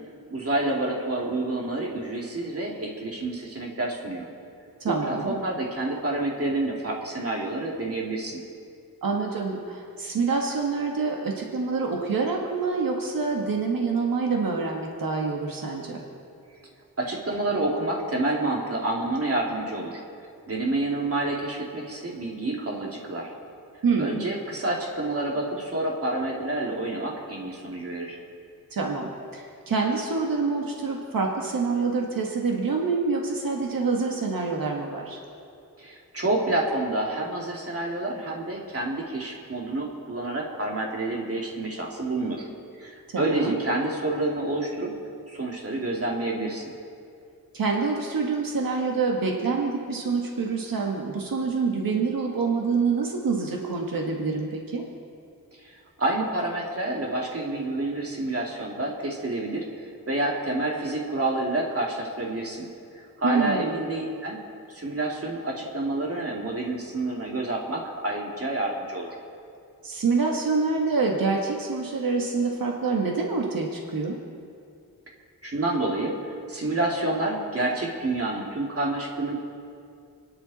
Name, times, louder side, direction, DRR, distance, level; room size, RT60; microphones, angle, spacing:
voice 1, 0.3-4.3 4.9-8.4 17.0-20.0 20.5-23.3 24.0-28.2 35.8-42.5 42.8-44.9 45.3-46.7 55.6-62.7 62.9-64.4 64.7-69.1 75.4-79.4, right 2 dB, 40° right, -1 dB, 2.8 m, -28 dB
voice 2, 4.8-5.3 9.0-16.0 23.8-24.2 28.7-35.2 43.1-43.6 47.5-54.8 63.2-63.7 69.8-74.2, right 4 dB, 80° right, 0 dB, 1.8 m, -26 dB
30.0 x 10.5 x 4.3 m, 2.4 s
wide cardioid pair, 110°, 34 cm